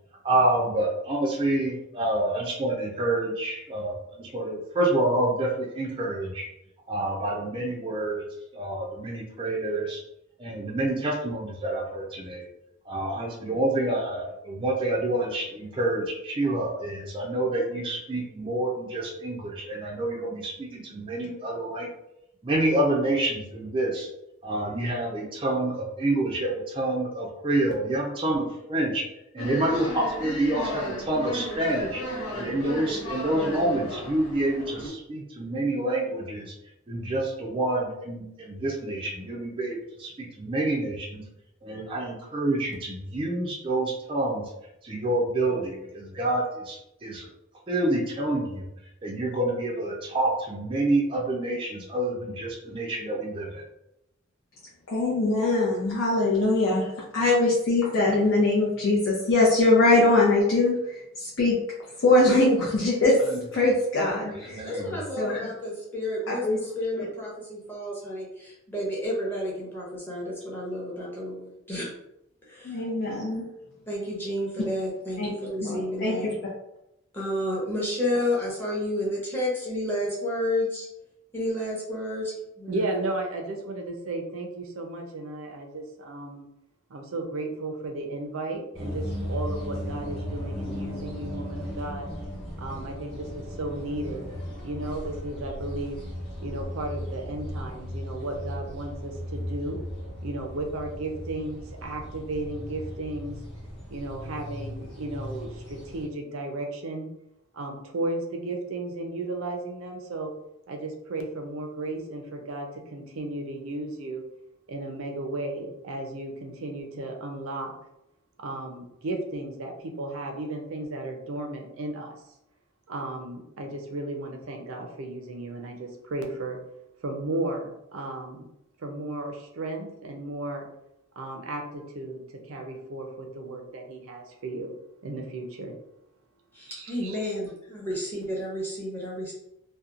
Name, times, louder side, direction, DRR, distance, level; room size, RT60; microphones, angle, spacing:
voice 1, 0.2-6.4 6.9-8.2 8.5-10.0 10.4-12.5 12.9-21.9 22.4-24.1 24.4-29.0 29.3-32.0 32.3-36.5 36.9-41.2 41.6-44.5 44.8-47.3 47.7-48.7 49.0-53.6 63.3-63.4 64.3-65.0, right 1 dB, 25° right, -2 dB, 0.4 m, -28 dB
sound 1, 29.4-34.9, left 1 dB, 85° left, 1.0 m, -34 dB
voice 2, 54.9-56.9 57.1-60.8 61.2-61.6 62.0-64.6 65.2-65.4 66.3-66.6 66.9-67.0 72.6-73.4 75.2-75.3 75.6-76.3, left 2 dB, 70° left, -5 dB, 0.6 m, -22 dB
voice 3, 64.6-71.9 72.5-72.9 73.9-76.2 77.1-80.9 81.3-82.8 136.5-139.3, left 1 dB, 10° left, -6 dB, 0.7 m, -31 dB
voice 4, 82.7-86.5 86.9-92.1 92.6-94.3 94.6-96.0 96.4-99.8 100.2-103.4 103.9-107.1 107.5-110.3 110.7-114.2 114.7-117.7 118.4-122.2 122.9-126.6 127.0-128.5 128.8-130.7 131.2-132.2 132.5-134.7 135.0-135.7 136.7-137.2, right 2 dB, 85° right, 3 dB, 0.5 m, -34 dB
sound 2, 88.7-106.1, equal, 25° left, 1.1 m, -36 dB
2.8 x 2.1 x 2.4 m, 0.83 s
head